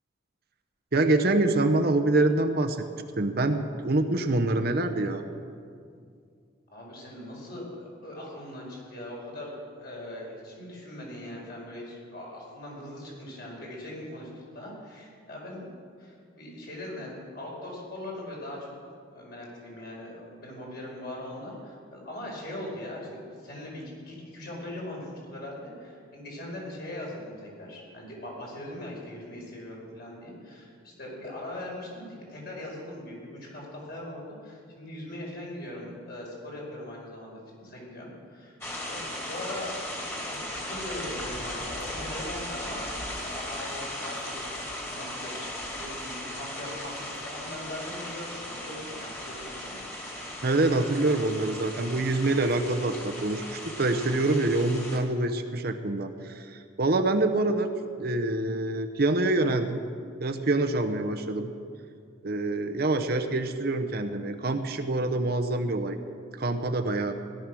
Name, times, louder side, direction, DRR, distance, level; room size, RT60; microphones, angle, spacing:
voice 1, 0.9-2.8 3.2-5.2 50.4-57.7 58.0-59.8 60.2-61.5 62.2-66.0 66.4-67.1, right 2 dB, 50° right, 6 dB, 0.9 m, -26 dB
voice 2, 6.7-15.7 16.0-39.7 40.2-49.8, left 1 dB, 50° left, -3 dB, 5.1 m, -40 dB
sound 1, 38.6-55.0, left 1 dB, 10° left, 2.3 m, -37 dB
17.0 x 12.0 x 6.2 m, 2.3 s
head